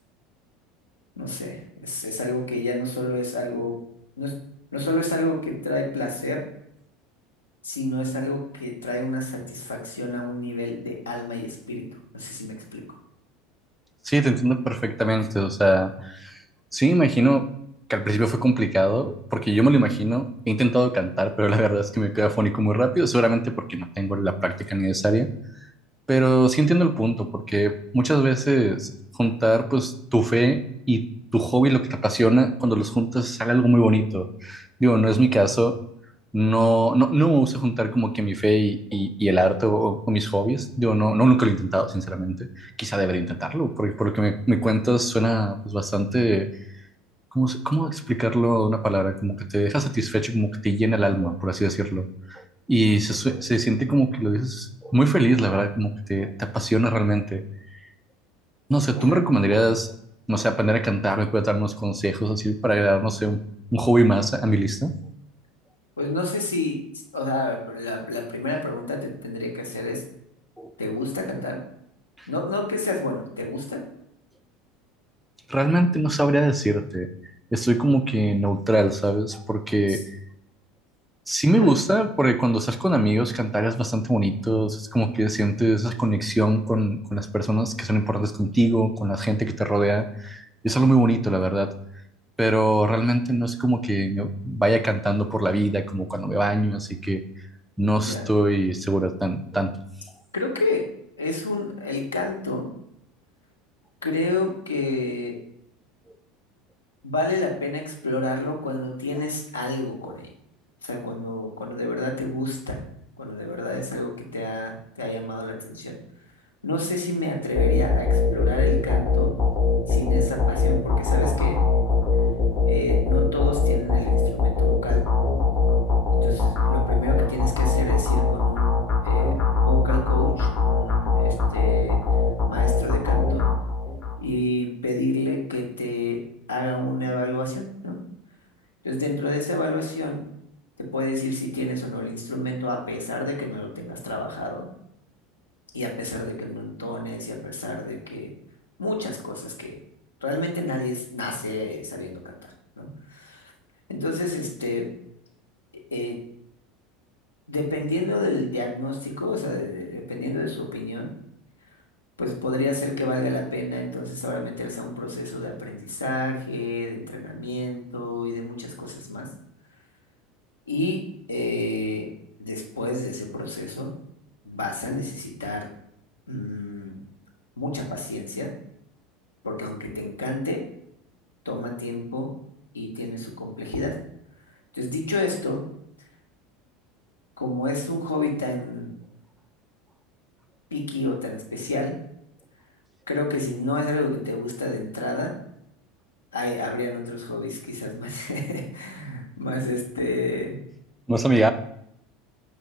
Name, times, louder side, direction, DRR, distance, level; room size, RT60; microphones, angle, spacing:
voice 1, 1.2-3.8 4.2-4.3 4.7-6.4 7.6-11.8 12.1-12.8 59.0-59.2 66.0-66.8 67.1-70.0 70.8-71.6 72.3-73.8 79.9-80.0 81.6-81.7 98.0-98.3 100.3-100.9 101.2-102.7 104.0-105.4 107.0-110.3 110.8-112.8 113.2-116.0 116.6-119.3 119.9-121.6 122.6-125.0 126.1-128.8 129.0-129.3 129.6-132.0 132.5-133.5 134.2-136.2 136.5-138.0 138.8-140.3 140.8-144.7 145.7-148.3 148.8-149.8 150.2-153.4 153.9-154.9 155.9-156.2 157.5-161.1 162.2-169.3 170.7-171.0 171.3-172.1 172.4-173.9 174.5-175.7 176.3-177.0 177.6-178.5 179.4-180.6 181.4-182.3 182.7-183.9 184.7-185.6 187.4-189.0 190.7-192.0 193.1-195.3 196.3-200.6, left 2 dB, 80° left, 2 dB, 0.6 m, -29 dB
voice 2, 14.0-16.4 16.7-17.5 17.9-25.3 26.1-28.9 29.2-30.6 30.9-31.0 31.3-35.8 36.3-46.5 47.3-57.4 58.7-59.9 60.3-63.4 63.7-64.9 70.6-70.7 72.2-72.3 75.5-77.1 77.5-80.0 81.3-91.7 92.4-97.2 97.8-99.8 110.1-110.2 201.1-201.5, right 1 dB, 5° right, 9 dB, 0.3 m, -22 dB
sound 1, 117.6-134.2, left 4 dB, 40° left, 0.7 m, -21 dB
5.2 x 3.1 x 2.8 m, 0.72 s
figure-of-eight pair, 75°, 0 cm